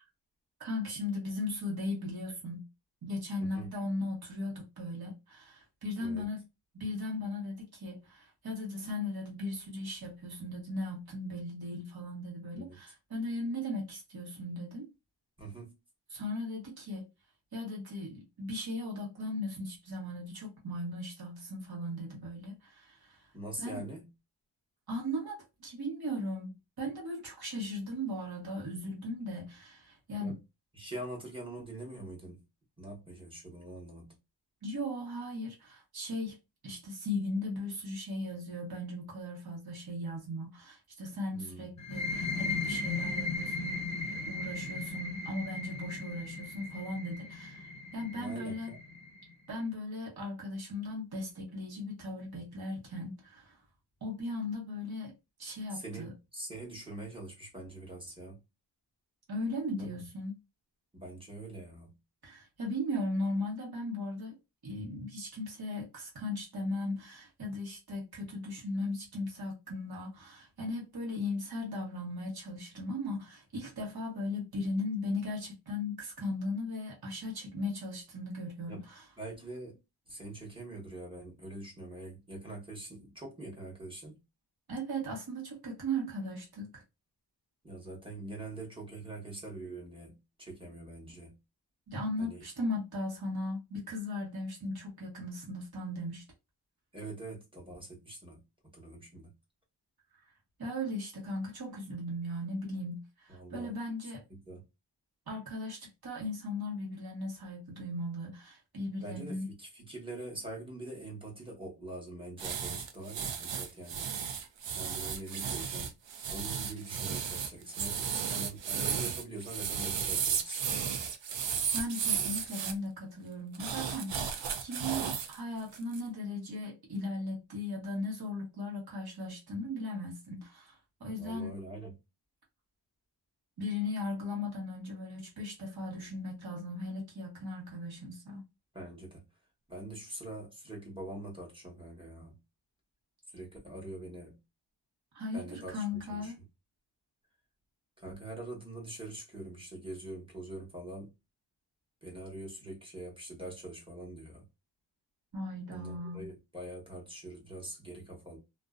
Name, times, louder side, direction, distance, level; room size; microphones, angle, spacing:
voice 1, 0.6-2.7 3.0-6.4 6.7-14.9 16.1-17.1 17.5-23.3 23.6-23.8 24.9-30.4 34.6-36.4 36.6-43.8 44.1-48.7 49.5-53.6 54.0-55.1 55.4-56.1 59.3-60.3 62.2-64.3 64.6-79.0 84.7-86.8 91.9-96.2 100.6-104.2 105.3-109.5 121.7-131.5 133.6-138.4 145.1-146.4 155.3-156.2, left 1 dB, 55° right, 1.0 m, -37 dB
voice 2, 3.4-3.7 6.0-6.3 12.5-12.8 15.4-15.7 23.3-24.1 30.2-30.4 30.7-32.4 32.8-34.1 41.3-41.6 48.1-48.8 55.7-58.4 59.8-60.0 60.9-62.0 78.7-78.9 79.2-79.8 80.1-84.2 87.6-91.4 92.2-92.5 96.9-99.3 103.3-103.7 104.0-104.6 109.0-114.1 114.7-115.9 116.3-118.0 118.3-120.7 131.0-132.0 138.7-139.2 139.7-142.4 143.3-144.4 145.3-146.5 148.0-151.1 152.0-154.5 155.7-158.4, right 2 dB, 10° right, 1.0 m, -44 dB
sound 1, 41.8-49.2, left 3 dB, 40° left, 0.6 m, -37 dB
sound 2, 112.4-122.7 123.5-125.4 125.7-126.0, right 7 dB, 75° right, 0.5 m, -34 dB
2.5 x 2.1 x 2.3 m
wide cardioid pair, 90°, 44 cm